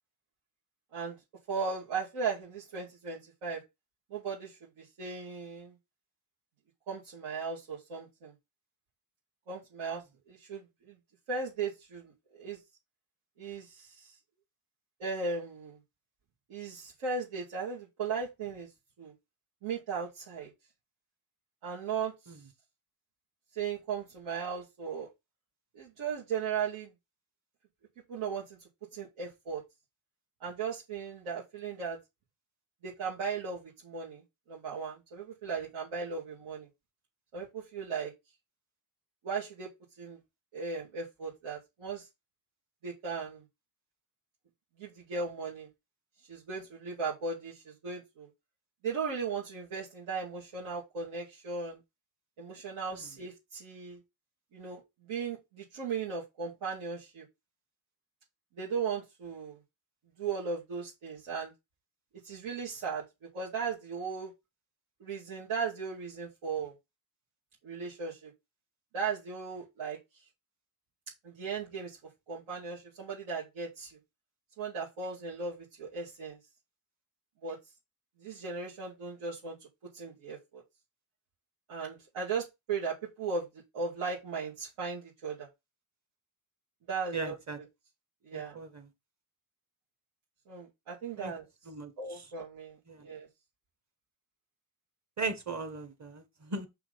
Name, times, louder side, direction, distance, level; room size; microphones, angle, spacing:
voice 1, 1.5-3.6 4.1-5.7 6.9-8.3 9.5-11.0 11.3-12.6 13.4-14.2 15.0-15.8 16.5-18.7 19.0-19.1 19.6-20.5 21.6-22.3 23.5-25.1 25.7-26.9 28.1-28.6 28.9-29.6 30.4-32.0 32.8-34.2 34.5-36.7 37.3-38.1 39.2-39.7 40.0-40.2 40.5-42.1 42.8-43.4 44.8-45.7 46.3-48.3 48.8-51.8 52.4-54.0 54.5-57.2 58.6-59.6 60.2-61.5 62.2-63.0 63.3-64.3 65.0-66.7 67.6-68.3 68.9-70.0 71.2-72.0 72.3-74.0 74.6-76.4 77.4-77.6 78.2-79.6 79.9-80.6 81.7-83.4 83.7-85.5 86.9-87.4 88.2-88.6 90.5-91.5 92.0-93.3, right 5 dB, 85° right, 2.6 m, -37 dB
voice 2, 87.1-87.6 88.3-88.8 91.2-91.3 91.7-91.9 92.9-93.1 95.2-96.7, right 3 dB, 35° right, 1.6 m, -37 dB
6.0 x 5.9 x 4.1 m
wide cardioid pair, 145°, 48 cm